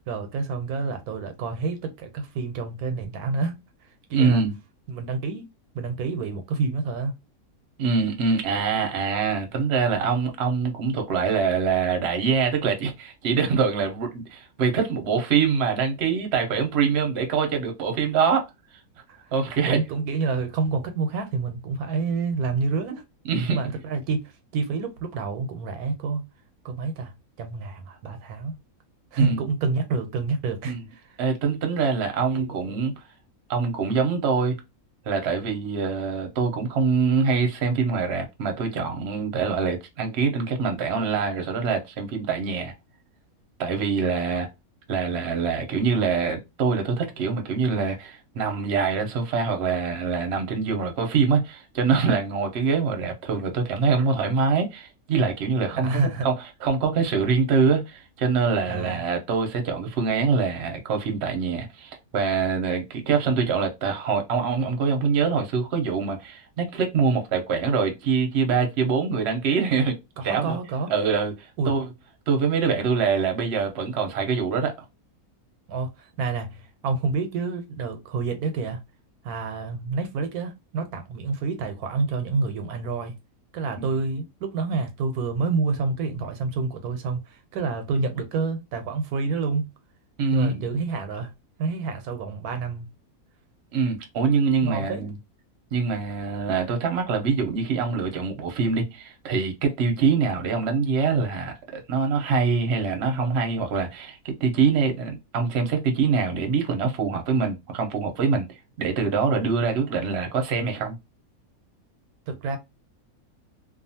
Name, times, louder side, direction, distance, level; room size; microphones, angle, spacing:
voice 1, 0.0-4.4 4.9-5.4 5.7-7.2 19.1-19.3 19.7-23.0 23.5-26.3 26.6-28.6 29.1-31.2 32.3-32.8 55.7-56.3 58.7-59.0 70.2-70.9 71.6-71.7 75.7-78.8 79.2-83.2 83.5-89.7 90.3-91.3 91.6-92.9 94.6-95.0 112.3-112.6, right 4 dB, 85° right, 1.1 m, -28 dB
voice 2, 4.1-4.5 7.8-18.5 19.3-19.8 23.3-23.6 29.2-29.4 30.7-30.8 31.2-33.0 33.5-34.6 35.1-42.7 43.6-44.5 44.9-56.3 56.6-69.9 70.2-70.6 70.9-71.8 72.3-74.7 83.8-83.9 90.2-90.7 93.7-95.1 95.7-108.5 108.8-110.9, right 5 dB, 55° right, 0.9 m, -24 dB
2.5 x 2.4 x 2.6 m
omnidirectional pair, 1.6 m